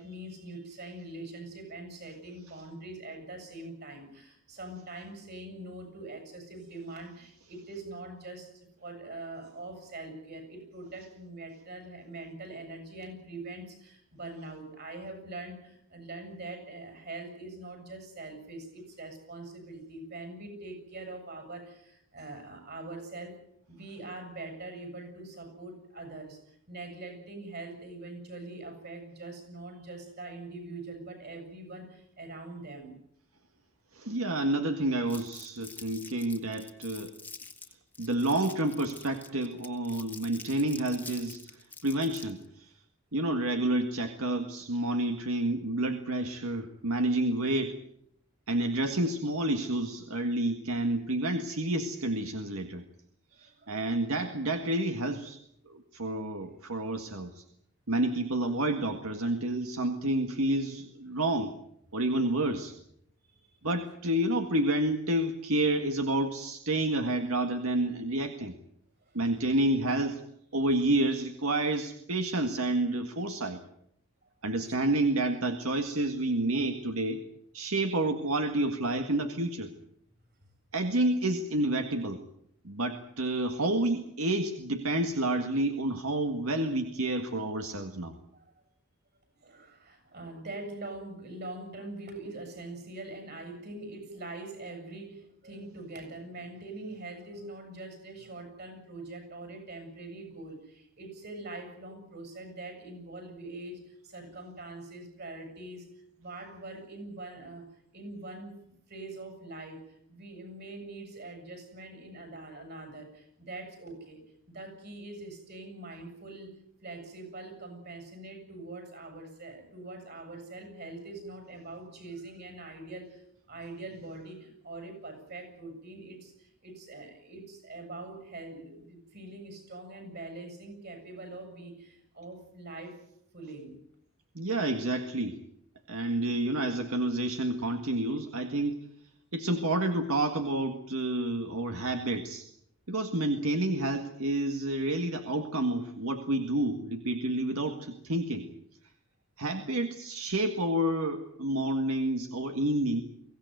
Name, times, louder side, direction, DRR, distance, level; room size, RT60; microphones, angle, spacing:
voice 1, 0.0-23.3 23.7-33.0 46.5-46.7 53.4-53.8 59.2-59.3 63.3-63.4 88.3-88.4 89.4-105.9 106.2-114.2 114.5-133.0 133.3-133.8, right 2 dB, 45° right, 7 dB, 7.7 m, -43 dB
voice 2, 33.9-37.1 38.0-42.7 43.1-47.8 48.5-52.8 53.4-55.4 55.7-57.4 57.9-61.5 61.9-62.7 63.6-68.5 69.1-70.2 70.5-73.6 74.4-77.2 77.5-79.7 80.7-82.2 82.6-88.1 134.4-135.3 135.9-138.9 139.3-142.5 142.9-148.5 149.4-153.0, right 1 dB, 80° right, 6 dB, 1.9 m, -29 dB
Crumpling crinkling, 35.1-42.5, left 4 dB, 10° left, 1.6 m, -47 dB
23.5 x 17.0 x 9.4 m, 0.72 s
head